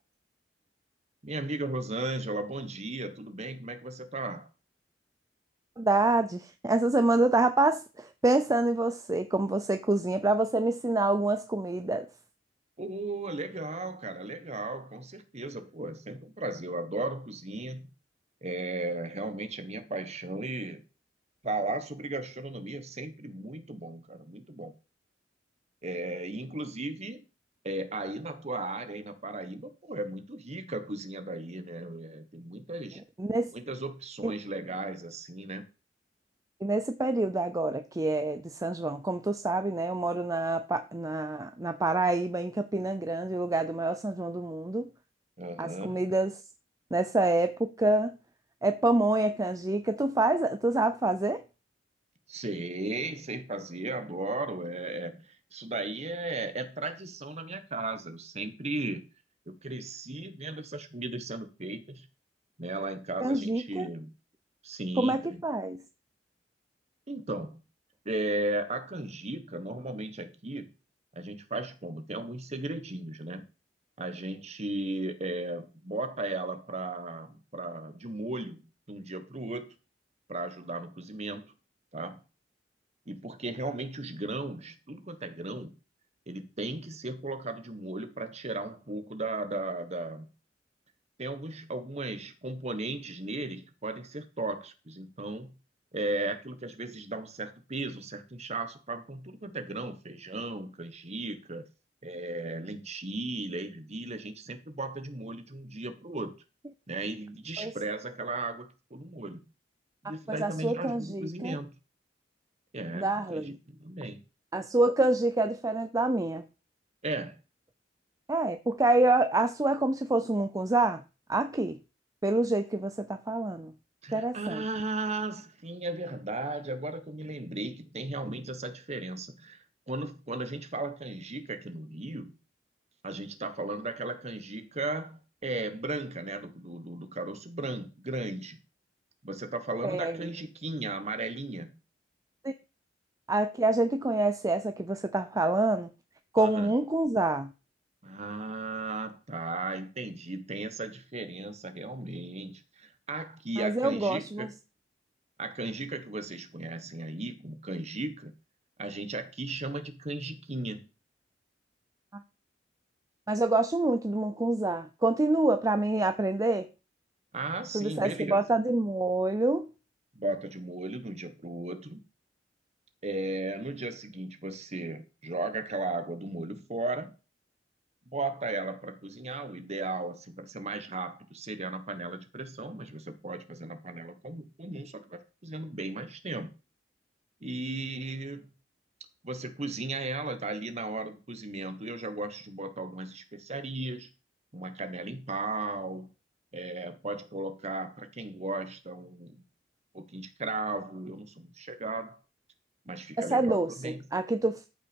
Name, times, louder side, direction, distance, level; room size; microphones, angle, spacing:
voice 1, 1.2-4.5 12.8-17.9 18.4-20.8 21.4-24.7 25.8-27.2 27.6-33.0 33.5-35.6 45.4-46.0 52.3-59.1 59.6-62.0 62.6-64.1 64.6-65.4 67.1-67.6 68.0-70.7 71.1-73.4 74.0-78.6 78.9-79.7 80.3-81.5 81.9-82.2 83.1-85.7 86.3-90.3 91.2-95.5 95.9-101.6 102.0-106.3 106.9-109.4 110.0-111.7 112.7-113.4 113.7-114.2 117.0-117.4 124.0-129.6 129.9-132.3 133.0-138.6 139.2-141.7 146.4-146.7 148.0-154.5 155.4-158.3 158.8-160.8 167.3-168.4 170.1-172.0 173.0-177.1 178.1-186.5 187.4-188.5 189.2-194.1 194.5-196.1 196.5-199.4 199.9-202.2 202.8-204.0, right 2 dB, 40° right, 1.4 m, -36 dB
voice 2, 5.8-12.1 33.2-33.5 34.2-34.3 36.6-44.9 45.6-46.3 46.9-48.2 48.6-51.4 63.2-63.9 65.0-65.8 107.6-107.7 110.3-111.6 112.9-113.6 114.5-116.4 118.3-121.0 121.3-121.8 122.2-123.7 124.1-124.6 139.8-140.2 142.4-142.5 143.3-145.9 146.3-147.5 153.6-154.5 162.1-162.2 163.3-166.7 167.7-169.7 203.2-204.6, right 2 dB, 20° right, 0.6 m, -27 dB
13.0 x 5.9 x 5.3 m
head